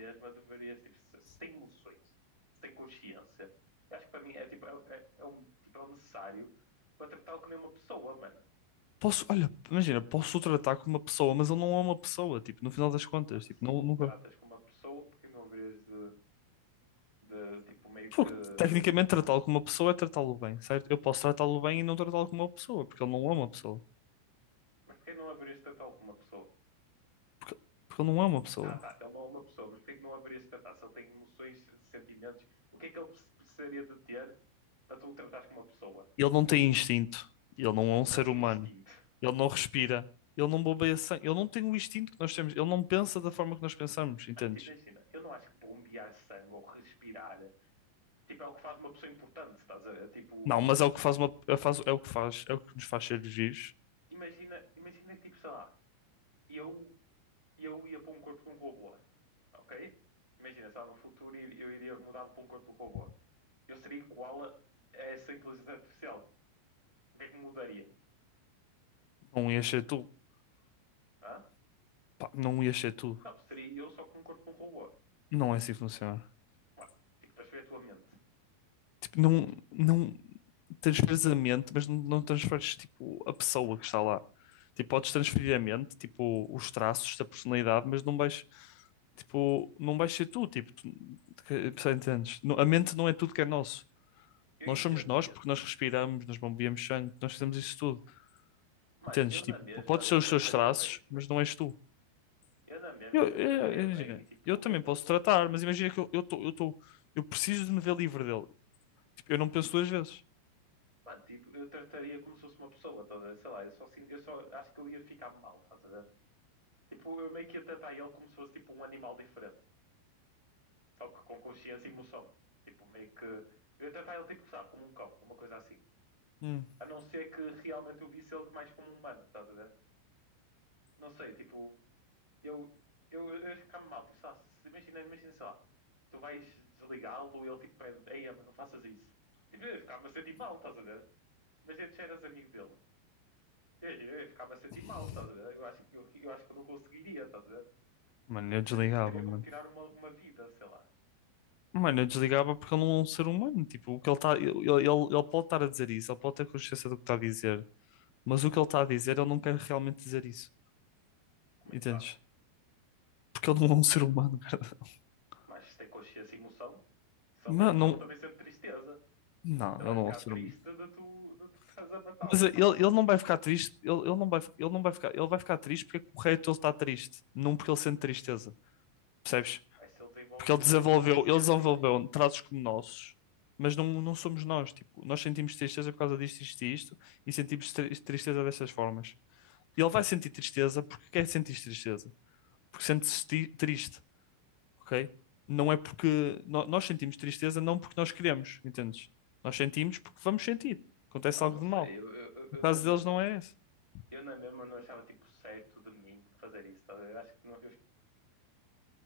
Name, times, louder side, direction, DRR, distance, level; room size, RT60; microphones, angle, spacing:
voice 1, 0.0-2.0 2.6-3.5 3.9-5.4 5.7-6.5 7.0-8.4 13.3-13.4 13.8-16.1 17.2-18.6 24.9-26.5 28.6-32.4 32.7-34.3 34.9-36.0 38.1-39.0 44.4-47.5 48.3-50.5 54.1-55.7 56.5-56.9 57.6-59.0 59.7-59.9 60.4-63.1 63.7-64.6 64.9-66.2 67.1-67.9 71.2-71.4 73.2-74.9 76.8-76.9 77.4-78.2 94.6-95.2 99.0-100.9 102.6-104.9 111.0-116.0 116.9-119.5 121.0-122.3 122.8-125.8 126.8-129.7 131.0-131.8 132.4-132.7 133.1-135.6 136.1-139.1 139.5-141.0 141.6-142.8 143.8-147.6 148.7-150.9 161.6-162.1 165.5-166.8 167.4-169.0 169.8-172.4 179.8-181.7 201.3-203.2 204.1-207.7, left 1 dB, 10° right, 1 dB, 1.9 m, -47 dB
voice 2, 9.0-14.1 18.1-18.3 18.6-23.8 27.4-27.6 27.9-28.7 36.2-37.3 37.6-38.7 39.2-40.1 40.4-44.7 50.5-53.7 69.3-70.1 72.3-73.2 75.3-76.2 79.1-80.1 80.8-84.2 84.8-88.7 89.3-91.2 91.5-93.8 94.7-98.0 99.1-99.4 99.9-101.7 103.1-104.2 104.5-106.7 107.2-108.5 109.3-110.2 126.4-126.7 148.3-149.4 151.7-157.6 158.3-160.5 161.7-162.1 163.4-165.0 167.5-168.0 169.4-170.5 172.3-177.1 177.4-178.5 179.3-179.6 180.4-183.1 183.6-184.7 185.0-189.1 189.8-190.9 191.1-192.0 192.7-193.9 194.9-195.1 195.5-199.1 199.4-200.8 201.1-201.9 202.6-203.5, left 16 dB, 85° left, 15 dB, 3.4 m, -30 dB
22.5 x 7.9 x 4.8 m, 0.38 s
omnidirectional pair, 5.8 m